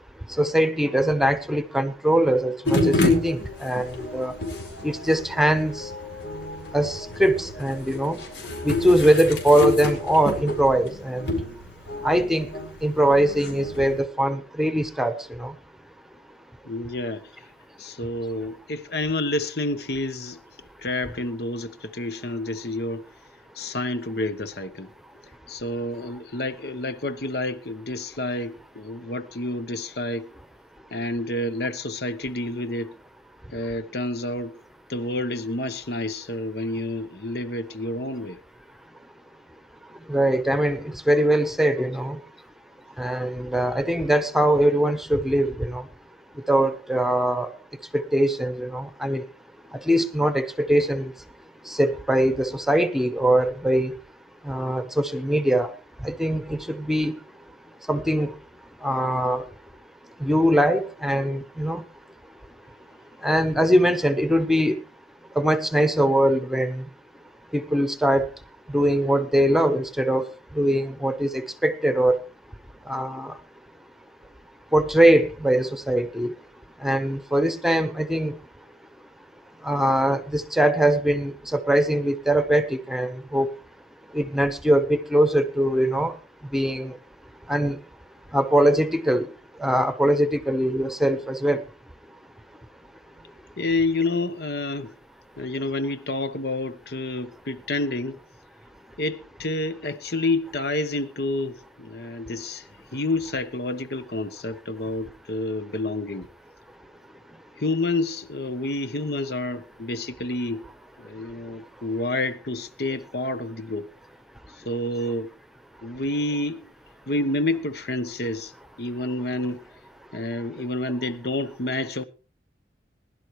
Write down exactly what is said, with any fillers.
Society doesn't actually control us as much as we think, and uh, it just hands us scripts, and you know we choose whether to follow them or improvise. And I think improvising is where the fun really starts, you know. Yeah. So if anyone listening feels trapped in those expectations, this is your sign to break the cycle. So like like what you like, dislike, what you dislike, and uh, let society deal with it. Uh, turns out the world is much nicer when you live it your own way. Right, I mean, it's very well said, you know. And uh, I think that's how everyone should live, you know, without uh, expectations, you know. I mean, at least not expectations set by the society or by uh, social media. I think it should be something uh, you like, and you know, and as you mentioned, it would be a much nicer world when people start doing what they love instead of doing what is expected or uh, portrayed by the society. And for this time, I think uh, this chat has been surprisingly therapeutic, and hope it nudged you a bit closer to, you know, being unapologetical, uh, apologetically yourself as well. Eh, you know, uh, uh, you know when we talk about uh, pretending, it uh, actually ties into uh, this huge psychological concept about uh, belonging. Humans, uh, we humans are basically, uh, you know, wired to stay part of the group. So we we mimic preferences even when uh, even when they don't match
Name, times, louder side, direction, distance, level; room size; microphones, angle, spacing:
voice 1, 0.4-4.4 4.8-5.9 6.7-8.2 8.6-11.3 12.0-12.5 12.8-15.5 40.1-42.2 43.0-45.8 46.5-47.6 47.9-49.2 49.9-51.1 51.7-54.0 54.4-55.7 56.0-57.1 57.9-58.3 58.8-59.4 60.2-61.8 63.2-64.8 65.4-66.8 67.5-68.3 68.7-70.3 70.5-72.2 72.9-73.3 74.7-76.3 76.8-78.3 79.6-83.5 84.1-86.1 86.5-86.9 87.5-87.8 88.3-89.3 89.6-91.6, right 1 dB, ahead, 1.0 m, -22 dB
sound 1, 2.7-14.0, left 2 dB, 85° left, 4.8 m, -29 dB
voice 2, 16.6-17.5 17.8-23.1 23.5-24.9 25.5-30.3 30.9-32.9 33.5-34.6 34.9-38.4 93.6-94.9 95.4-98.2 99.0-106.3 107.6-110.7 111.0-113.9 114.5-115.3 115.8-116.7 117.1-118.5 118.8-119.6 120.1-122.0, left 2 dB, 60° left, 1.1 m, -29 dB
21.0 x 11.5 x 3.2 m
head